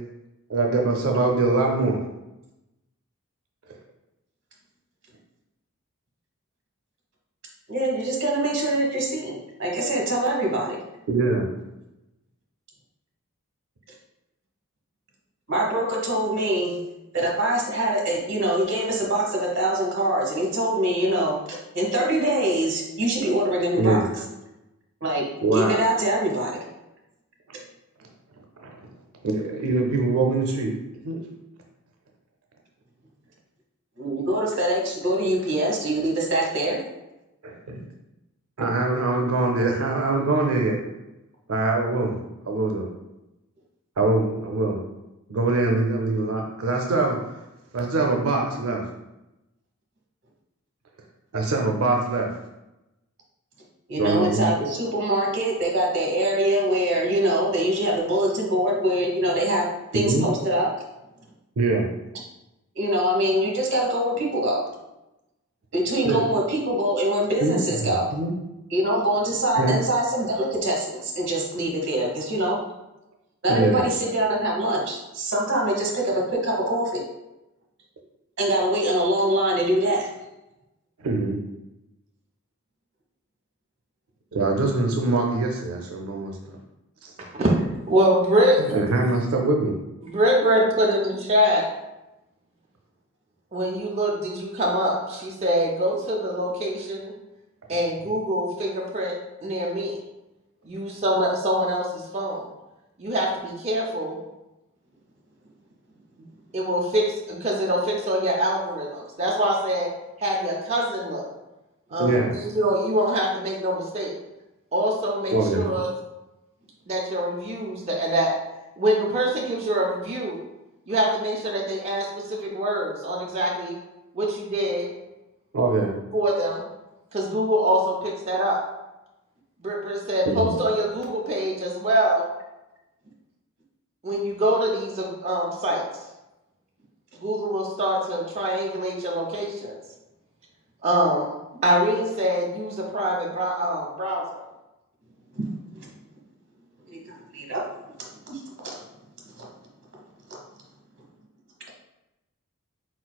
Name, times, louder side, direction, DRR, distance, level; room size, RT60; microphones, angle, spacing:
voice 1, 0.5-2.0 11.1-11.5 23.8-24.0 25.4-25.8 28.6-28.8 29.2-30.7 31.0-31.2 37.4-37.7 38.6-40.8 41.5-42.1 42.5-42.9 44.0-44.8 45.3-47.2 47.7-48.8 51.3-52.3 54.0-54.5 59.9-60.3 61.6-61.9 66.0-66.2 67.4-67.6 67.8-68.3 69.6-69.8 73.5-73.8 81.0-81.4 84.3-86.4 87.0-87.1 88.6-89.8 112.0-112.3 115.3-115.6 125.5-125.9 130.3-130.6, right 3 dB, 85° right, 1 dB, 0.5 m, -23 dB
voice 2, 7.7-10.8 15.5-16.7 17.1-21.4 21.7-24.0 25.0-25.2 25.5-26.6 27.5-27.6 34.0-36.8 53.9-59.7 59.9-60.7 62.7-64.6 65.7-68.1 68.7-72.6 73.4-77.0 78.4-80.1 145.3-145.9 146.8-147.7 148.0-148.8 149.4-149.5, right 1 dB, 55° right, -1 dB, 1.1 m, -24 dB
voice 3, 87.2-87.5 87.9-88.7 90.0-91.7 93.5-97.1 97.7-99.1 99.4-99.9 100.7-102.4 103.0-104.2 106.5-109.9 110.2-111.2 111.9-114.1 114.7-115.9 116.9-118.3 118.8-120.4 120.9-123.7 124.1-124.9 126.1-126.6 127.1-128.6 129.6-132.3 134.0-135.8 137.2-139.7 140.8-141.3 141.6-144.4, equal, 30° right, -3 dB, 0.5 m, -24 dB
4.3 x 4.3 x 2.3 m, 0.95 s
head